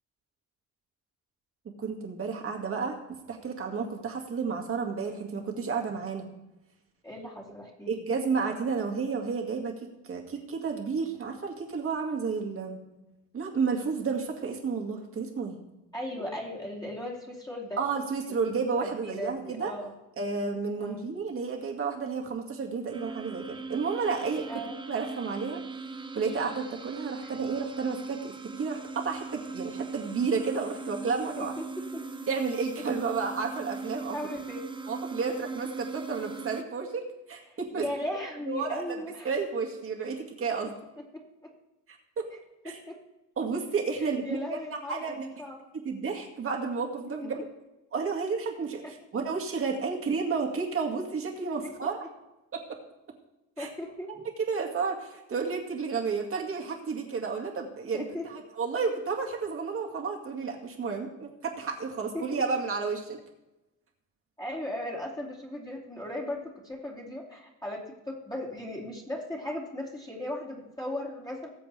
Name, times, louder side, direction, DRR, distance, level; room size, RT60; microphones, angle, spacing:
voice 1, 1.8-3.0 3.3-6.3 7.9-9.7 10.0-12.8 13.3-15.6 17.8-19.7 20.2-24.5 24.9-25.6 26.1-31.5 32.3-34.2 34.9-37.8 38.5-38.8 39.2-40.7 41.9-42.3 42.6-42.8 43.4-45.3 45.7-47.4 47.9-52.0 52.5-52.6 53.6-53.7 54.1-63.2, right 5 dB, 40° right, 1 dB, 2.1 m, -31 dB
voice 2, 7.0-7.9 15.9-17.8 18.8-19.9 20.8-21.1 24.5-24.8 27.2-27.3 31.4-32.1 34.1-34.7 37.5-39.3 41.1-41.5 42.6-43.0 44.0-45.6 47.2-47.3 48.8-48.9 51.6-51.7 53.6-54.1 57.9-58.3 62.1-62.4 64.4-71.5, left 1 dB, 10° left, -4 dB, 2.5 m, -37 dB
sound 1, 22.9-36.6, right 4 dB, 15° right, 0.6 m, -40 dB
20.0 x 7.8 x 3.4 m, 0.95 s
cardioid pair, 135°, 33 cm